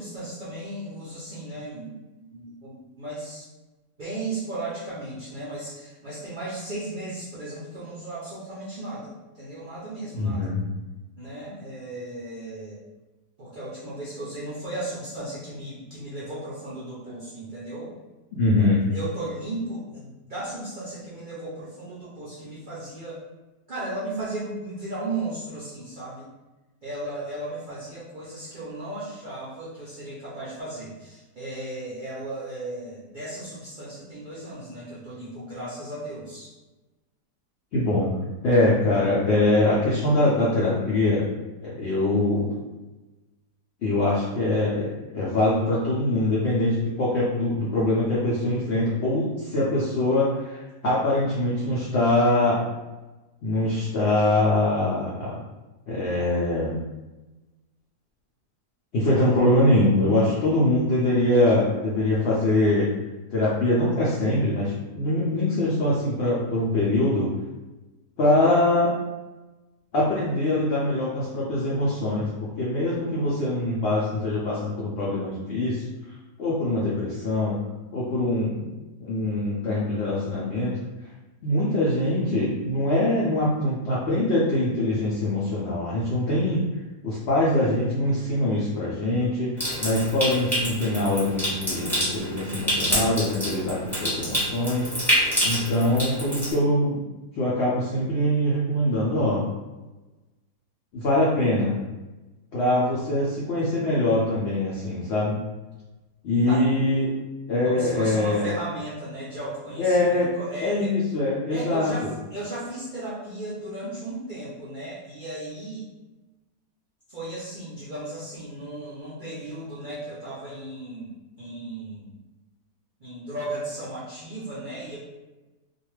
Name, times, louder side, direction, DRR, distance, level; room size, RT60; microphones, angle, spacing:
voice 1, 0.0-3.5 4.0-10.5 11.2-12.8 13.4-17.9 18.6-23.2 23.7-26.3 26.8-36.5 40.0-40.2 60.2-60.6 106.4-106.6 107.6-110.9 111.5-115.8 117.1-122.1 123.0-125.0, right 2 dB, 70° right, -9 dB, 0.4 m, -35 dB
voice 2, 10.1-10.6 18.3-18.8 37.7-38.1 38.4-41.2 41.6-42.5 43.8-52.6 53.4-55.4 55.9-56.8 58.9-62.9 63.3-67.3 68.2-68.9 69.9-75.8 76.4-77.6 77.9-78.7 79.0-80.8 81.4-86.7 87.0-94.9 95.4-97.1 97.4-99.4 100.9-101.8 102.5-105.4 106.2-107.1 107.5-108.5 109.8-110.3 110.6-112.1, left 1 dB, 75° left, -6 dB, 0.6 m, -23 dB
Water tap faucet / Sink (filling or washing) / Trickle dribble, 89.6-96.5, equal, ahead, 1.0 m, -27 dB
2.5 x 2.3 x 3.1 m, 1.1 s
omnidirectional pair, 1.7 m